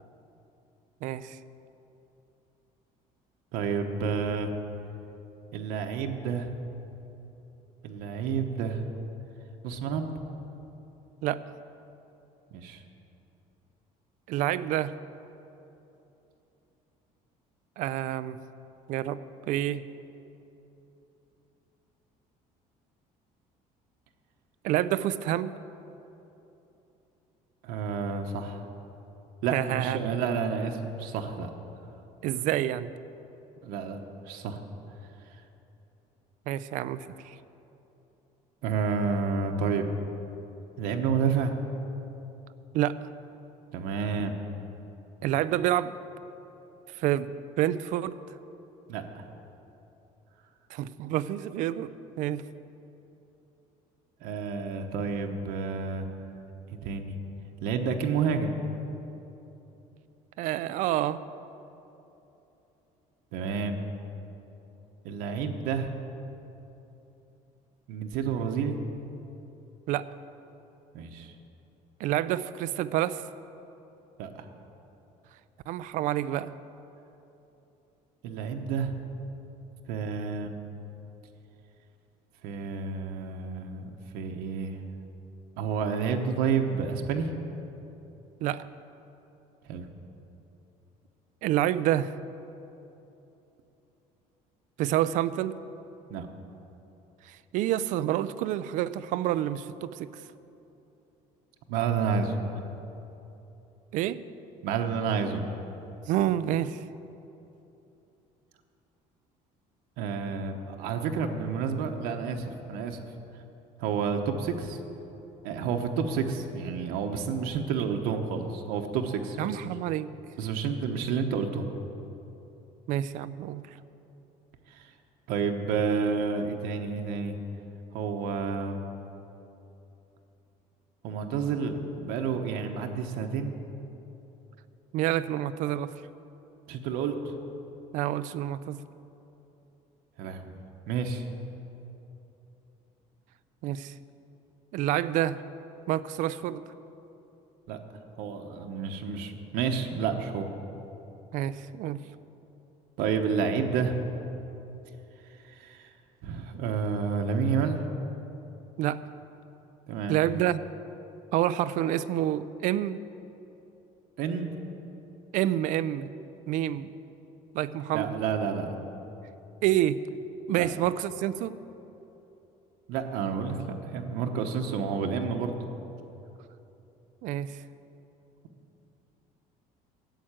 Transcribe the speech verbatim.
ماشي. طيب آه، اللعيب ده اللعيب ده نص ملعب؟ لا. ماشي. اللعيب ده آم يا ربي، اللعيب ده في وست هام. آه صح. لا مش لا لا لا اسف مش صح لا. ازاي يعني؟ لا لا مش صح. ماشي يا عم سهل. آه طيب اللعيب ده مدافع؟ لا. تمام. اللعيب ده بيلعب في برنتفورد. لا. طب مفيش غيره. ماشي. آه طيب آه ايه تاني؟ اللعيب ده اكيد مهاجم. اه آه. تمام. اللعيب ده جنسيته برازيلي؟ لا. ماشي. اللعيب ده في كريستال بالاس. لا. يا عم حرام عليك بقى. اللعيب ده في في في ايه؟ هو اللعيب ده طيب اسباني؟ لا. حلو. اللعيب ده في ساوثهامبتون. لا. ايه يا اسطى، ما انا قلت كل الحاجات الحمراء اللي مش في التوب ستة. بعد اللي انا عايزه. ايه. بعد اللي انا عايزه. مم، ماشي. آه على فكرة بالمناسبة، لا أنا آسف أنا آسف. هو توب ستة. هو في التوب ستة يعني، هو بس مش أنت اللي قلتهم خالص، هو في التوب ستة يا عم بس مش. حرام عليك. بس مش أنت، مش اللي أنت قلتهم. ماشي يا عم قول. طيب آه إيه تاني إيه تاني؟ هو هو معتزل بقاله يعني معدي السنتين. مين قالك انه معتزل اصلا؟ مش أنت اللي قلت؟ انا ما قلتش انه معتزل. يا لهوي. ماشي. ماشي. اللعيب ده ماركوس راشفورد. لا هو مش مش ماشي، لا مش هو. ماشي قول. طيب اللعيب ده آه لامين يامال؟ لا. اللعيب تمام. ده اول حرف من اسمه ام. ان. ام ام ميم، لايك لا محمد. لا لا لا. ايه. ماشي لا ماركوس اسينسو. لا انا بقول لك لا، يا ماركو اسينسيو ما هو بالام برضه. ماشي.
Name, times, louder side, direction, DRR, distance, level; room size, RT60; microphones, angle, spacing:
voice 1, 1.0-1.4 11.2-11.4 14.3-14.9 17.8-18.4 18.9-19.2 19.5-19.8 24.6-25.5 29.5-30.1 32.2-32.9 36.5-37.4 42.7-43.0 45.2-46.0 46.9-48.2 50.7-52.5 60.4-61.2 69.9-70.1 72.0-73.2 75.7-76.5 88.4-88.7 91.4-92.1 94.8-95.6 97.3-100.2 103.9-104.2 106.1-106.8 119.4-120.2 122.9-123.6 134.9-135.9 137.9-138.8 143.6-143.9 144.7-145.4 145.9-146.6 151.3-152.0 158.8-159.0 160.1-160.6 161.3-163.0 165.3-166.1 166.5-166.9 167.5-168.2 169.6-170.0 170.5-171.6 177.2-177.6, right 13 dB, 60° right, 15 dB, 0.5 m, -28 dB
voice 2, 3.5-4.5 5.5-6.5 7.8-8.8 9.6-10.1 12.5-12.8 27.6-28.6 29.4-31.5 33.6-34.0 34.3-34.6 38.6-39.9 40.8-41.6 43.7-44.3 48.9-49.2 54.2-56.1 56.7-57.2 57.6-58.5 63.3-63.8 65.0-65.9 67.9-68.8 70.9-71.3 74.2-74.5 78.2-78.9 79.9-80.6 82.4-84.8 85.6-87.3 89.7-89.8 96.1-96.3 101.7-102.4 104.6-105.4 110.0-113.0 113.8-114.8 115.4-119.7 120.4-121.6 124.7-124.9 125.3-127.4 127.9-128.8 131.0-133.5 136.7-137.4 140.2-140.6 140.9-141.2 147.7-147.8 148.2-150.5 153.0-154.0 155.4-155.9 156.2-157.8 159.9-160.2 164.2-164.5 167.9-168.8 170.6-170.7 172.9-175.5, right 6 dB, 90° right, 3 dB, 1.0 m, -30 dB
13.0 x 7.7 x 8.9 m, 3.0 s
cardioid pair, 175°, 15 cm